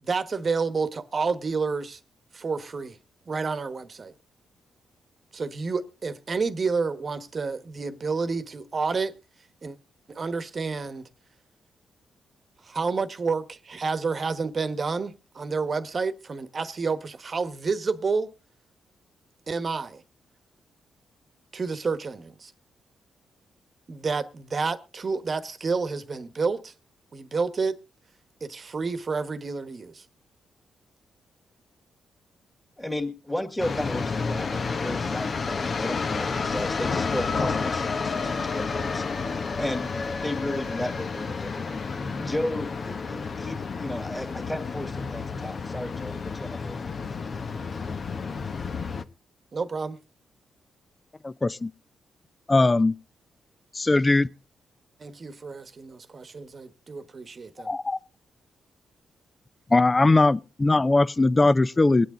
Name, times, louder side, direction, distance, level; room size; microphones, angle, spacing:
voice 1, 0.0-2.0 2.3-3.0 3.3-4.1 5.3-9.1 9.6-9.8 10.1-11.1 12.6-18.3 19.5-20.0 21.5-22.5 23.9-26.7 27.1-27.8 28.4-30.0 49.5-50.0 55.0-57.7, right 4 dB, 45° right, 1.2 m, -29 dB
voice 2, 32.8-39.9 40.2-46.8, left 1 dB, 5° left, 2.1 m, -34 dB
sound 1, 33.6-49.0, left 4 dB, 50° left, 1.0 m, -30 dB
voice 3, 51.2-51.7 52.5-52.9 53.7-54.3 57.6-58.0 59.7-62.1, left 2 dB, 25° left, 0.6 m, -20 dB
23.0 x 8.5 x 3.8 m
cardioid pair, 70°, 0 cm